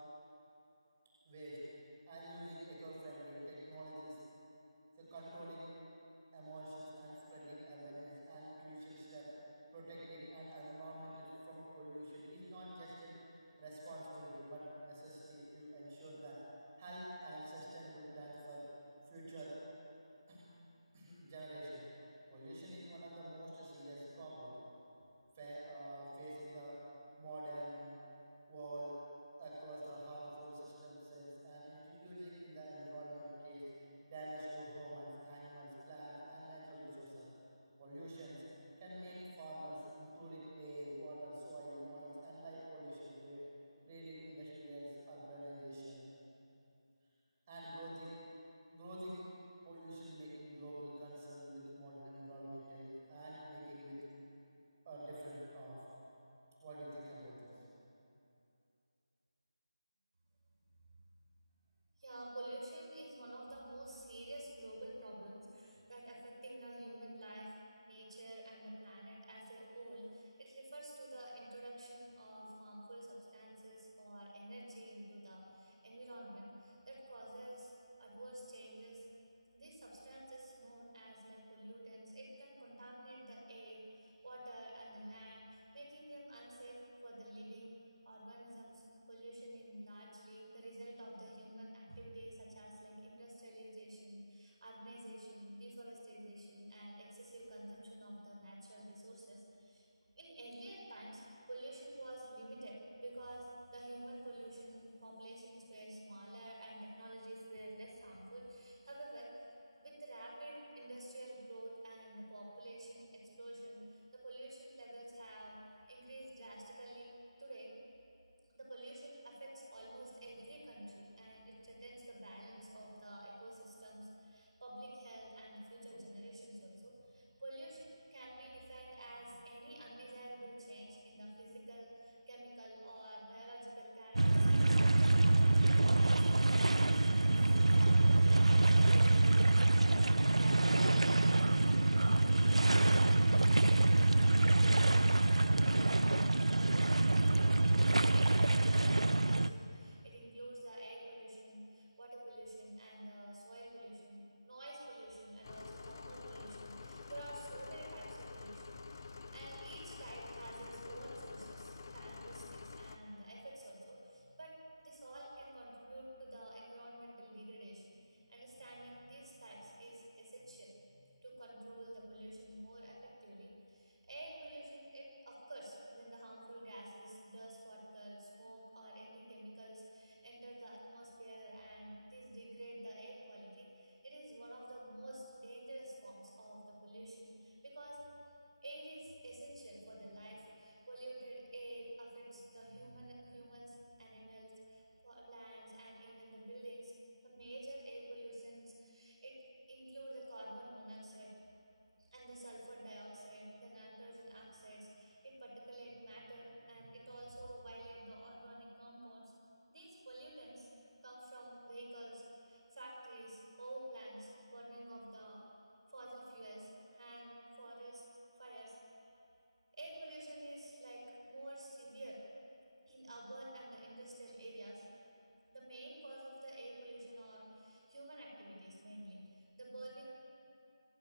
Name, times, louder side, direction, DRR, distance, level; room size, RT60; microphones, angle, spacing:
voice 1, 1.3-1.6 2.1-4.2 5.0-5.7 6.3-9.3 9.7-13.2 13.6-16.4 16.8-18.7 19.1-19.5 20.3-20.4 20.9-21.9 22.3-24.6 25.4-26.8 27.2-28.0 28.5-29.0 29.4-33.7 34.0-37.3 37.8-38.4 38.8-43.4 43.8-46.1 47.5-48.2 48.7-49.2 49.6-54.0 54.9-55.8 56.6-57.6, right 1 dB, 25° right, -6 dB, 6.9 m, -48 dB
voice 2, 62.0-67.5 67.9-77.7 78.0-79.0 79.5-87.8 88.0-88.8 89.1-99.9 100.2-109.3 109.8-115.6 115.9-117.1 117.4-117.7 118.5-140.6 141.0-147.3 147.8-164.5 164.8-188.0 188.6-196.9 197.2-199.4 199.7-201.3 202.0-209.3 209.7-210.7 211.0-215.4 215.9-218.0 218.4-218.8 219.7-222.2 222.9-224.8 225.5-230.1, right 1 dB, 60° right, -1 dB, 6.4 m, -50 dB
sound 1, 134.2-149.5, right 2 dB, 90° right, 0.9 m, -27 dB
sound 2, 155.4-163.0, left 4 dB, 35° left, 1.0 m, -49 dB
28.0 x 14.0 x 8.5 m, 2.6 s
figure-of-eight pair, 165°, 3 cm